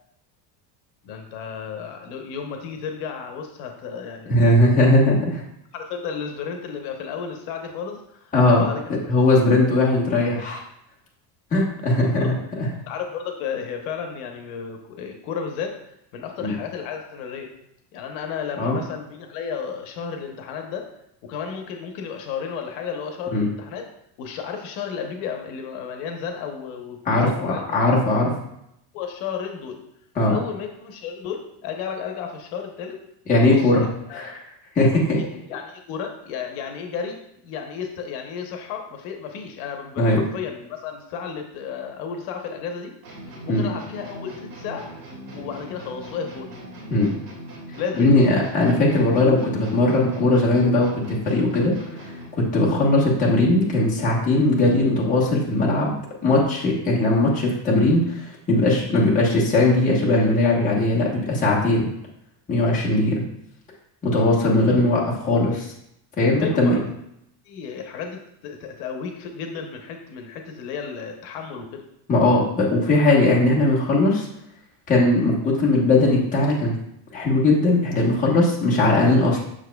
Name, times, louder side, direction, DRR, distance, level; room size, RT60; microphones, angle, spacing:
voice 1, 1.0-4.6 5.7-9.0 11.9-12.3 12.9-17.5 17.9-20.9 21.2-23.8 24.2-27.8 28.9-29.8 30.3-33.0 33.5-34.3 34.9-42.9 43.5-44.9 45.3-46.6 47.8-48.4 64.6-64.8 66.4-66.8 67.4-71.8, left 6 dB, 70° left, 4 dB, 1.0 m, -33 dB
voice 2, 4.3-5.4 8.3-8.6 9.1-10.6 11.5-12.7 16.4-16.5 18.6-18.8 23.3-23.5 27.0-28.3 30.1-30.4 33.3-33.8 34.1-34.4 34.7-35.2 40.0-40.2 43.5-43.7 46.9-47.1 48.0-51.7 52.4-55.9 56.2-61.9 62.5-63.2 64.0-65.7 66.2-66.8 72.1-74.3 74.9-76.7 77.1-79.4, left 2 dB, 15° left, -5 dB, 1.2 m, -19 dB
sound 1, 43.0-52.4, equal, 65° right, 2.4 m, -40 dB
7.4 x 6.4 x 2.3 m, 0.78 s
cardioid pair, 180°, 48 cm